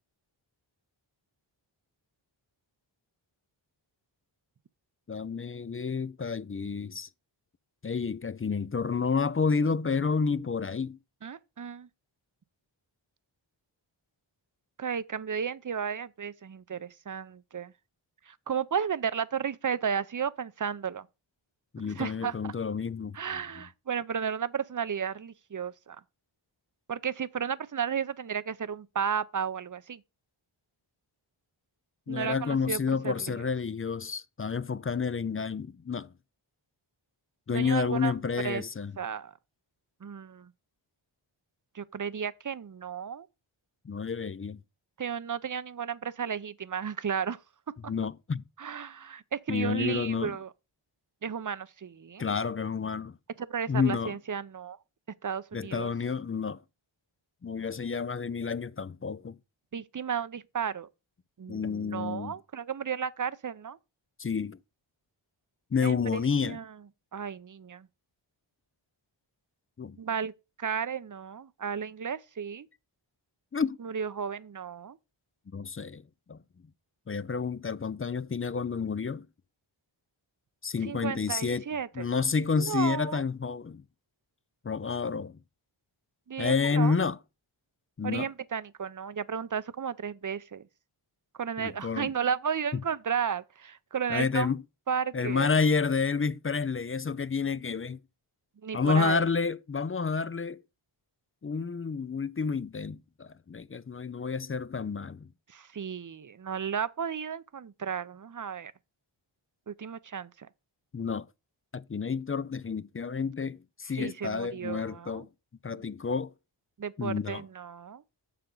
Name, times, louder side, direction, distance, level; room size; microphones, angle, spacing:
voice 1, 5.1-7.1 7.8-11.0 21.7-23.6 32.1-36.1 37.5-38.9 43.8-44.6 47.9-48.4 49.5-50.4 52.2-53.2 53.7-54.2 55.5-56.6 57.4-59.4 61.5-62.3 64.2-64.6 65.7-66.6 69.8-70.0 73.5-73.8 75.5-76.4 77.1-79.3 80.6-81.7 81.9-83.8 84.6-85.4 86.4-87.2 88.0-88.3 91.6-92.1 92.7-92.8 94.1-94.6 95.1-98.0 98.7-100.6 101.4-105.3 110.9-111.3 111.7-115.3 115.6-116.3 117.0-117.4, left 5 dB, 30° left, 0.4 m, -30 dB
voice 2, 11.2-11.9 14.8-17.7 18.3-21.1 22.0-22.5 23.1-26.0 26.9-30.0 32.1-33.1 37.5-38.2 38.4-38.6 39.0-39.3 40.0-40.5 41.7-43.3 45.0-47.4 48.6-50.5 51.2-52.3 53.5-54.8 55.2-55.9 59.7-60.9 61.4-63.8 65.8-66.7 67.1-67.9 70.0-70.3 70.6-72.7 73.8-75.0 80.8-82.0 82.6-83.2 86.3-87.0 88.0-90.7 91.4-94.5 94.9-95.5 98.6-99.2 105.5-108.7 109.7-110.5 114.0-115.3 116.8-118.0, right 7 dB, 40° right, 0.6 m, -33 dB
10.0 x 6.7 x 3.9 m
wide cardioid pair, 40°, 50 cm